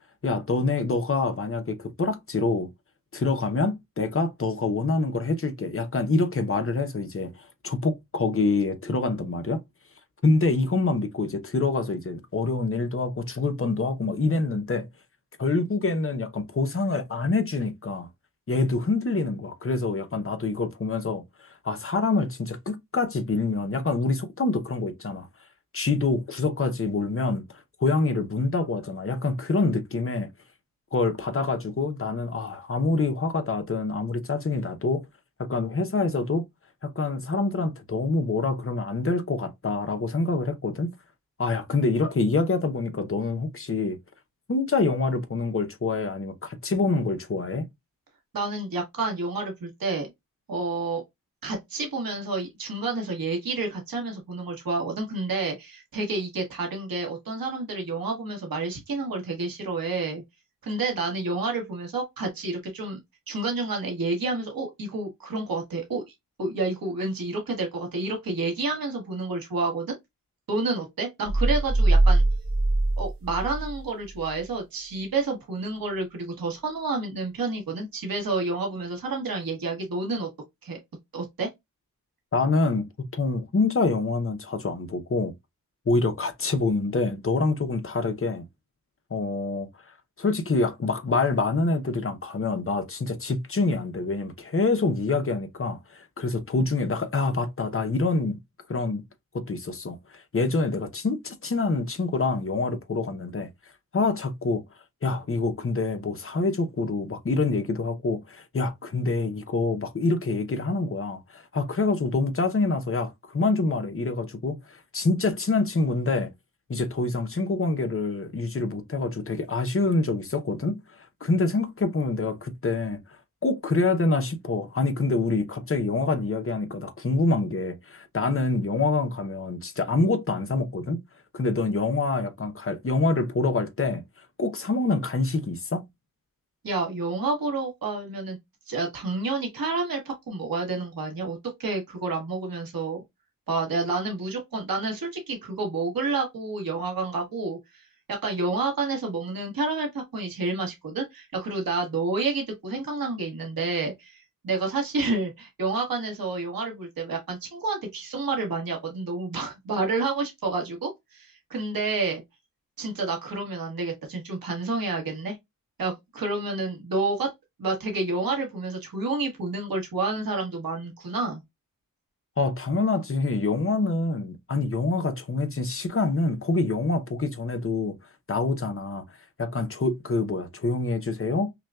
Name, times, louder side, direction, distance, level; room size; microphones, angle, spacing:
voice 1, 0.2-2.7 3.1-9.6 10.2-14.9 15.4-18.1 18.5-21.2 21.6-25.3 25.7-27.4 27.8-30.3 30.9-35.1 35.4-36.4 36.8-40.9 41.4-44.0 44.5-47.7 82.3-85.3 85.9-88.4 89.1-89.7 90.2-98.4 98.7-99.0 99.3-103.5 103.9-104.6 105.0-116.3 116.7-120.8 121.2-123.0 123.4-131.0 131.3-134.0 134.4-135.8 172.4-178.0 178.3-179.0 179.4-181.5, left 3 dB, 40° left, 0.8 m, -26 dB
voice 2, 48.3-50.1 50.5-51.0 51.4-60.2 60.6-63.0 63.3-69.9 70.5-72.2 73.0-80.3 80.6-80.8 81.1-81.5 136.6-138.4 138.7-143.0 143.5-147.8 148.1-162.2 162.8-165.4 165.8-167.3 167.6-171.4, right 3 dB, 75° right, 1.3 m, -29 dB
sound 1, 71.3-73.8 74.2-74.3, right 2 dB, 40° right, 0.9 m, -22 dB
5.6 x 2.3 x 2.3 m
cardioid pair, 60°, 35 cm